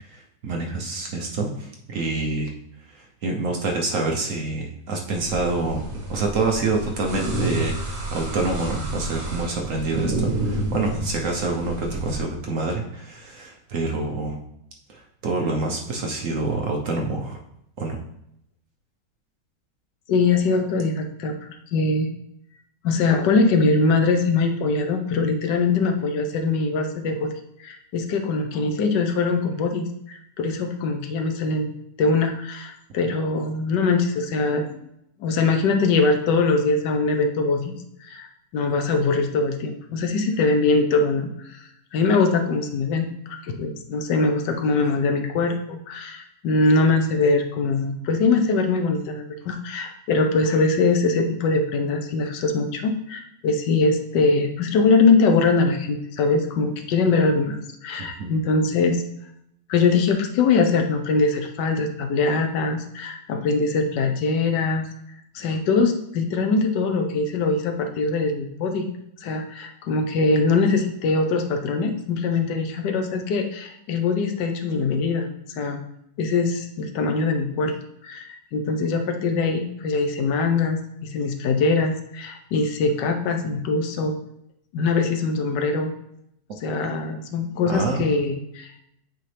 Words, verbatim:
manejas esto y, y me gustaría saber si has pensado, o sea, todo ha sido totalmente autónomo, ¿no? O sea, cómo has aprendido esto. Bueno, si acaso alguno que otro consejo de tu madre, pero todo lo demás pues ha sido autónomo, ¿o no? Sí, ha sido autodidacta porque, o sea, ponle que mi madre sí me ha apoyado, pero literalmente me apoyó a hacer mi base de body. Es que con lo que inicié ellos fueron con bodies, por eso como que ya me salen de una, pero no manches, o sea, o sea, imagínate llevar todos los días a un evento bodies, no vas a aburrir todo el tiempo. O sea, sí se te ven bien y todo, ¿no? A mí me gusta cómo se me ven, porque pues, no sé, me gusta cómo me moldea mi cuerpo, no me hace ver como, pues sí me hace ver muy bonita, la verdad, pero pues a veces ese tipo de prendas, si las usas mucho, pues sí, este, pues regularmente aburren a la gente, ¿sabes? Como que quieren ver algo más. Ujú. Entonces, pues yo dije, pues, ¿qué voy a hacer? No aprendí a hacer faldas tableadas, aprendí a hacer playeras, o sea, y todos, literalmente todo lo que hice lo hice a partir del body. O sea, como que no necesité otros patrones, simplemente dije, a ver, o sea, es que el body está hecho a mi medida, o sea, ese es el tamaño de mi cuerpo. Entonces ya a partir de ahí, pues ya hice mangas, hice mis playeras, hice capas incluso, una vez hice un sombrero, o sea, son cosas Ah, que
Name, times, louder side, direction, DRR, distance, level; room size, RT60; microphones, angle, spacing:
voice 1, 0.1-2.5 2.9-5.8 6.1-14.4 14.9-17.4 17.8-18.0 58.0-58.4 87.7-88.0, right 3 dB, 55° right, 1 dB, 1.1 m, -27 dB
sound 1, 5.1-12.2, right 1 dB, 80° right, 2.2 m, -29 dB
voice 2, 20.1-22.1 22.8-27.3 27.6-34.8 35.2-37.8 38.0-38.3 38.5-59.0 59.7-64.9 65.3-68.9 69.2-75.8 76.2-77.7 78.0-84.2 84.7-85.9 86.6-88.8, left 3 dB, 80° left, 5 dB, 1.4 m, -22 dB
8.7 x 4.0 x 3.3 m, 0.76 s
omnidirectional pair, 1.9 m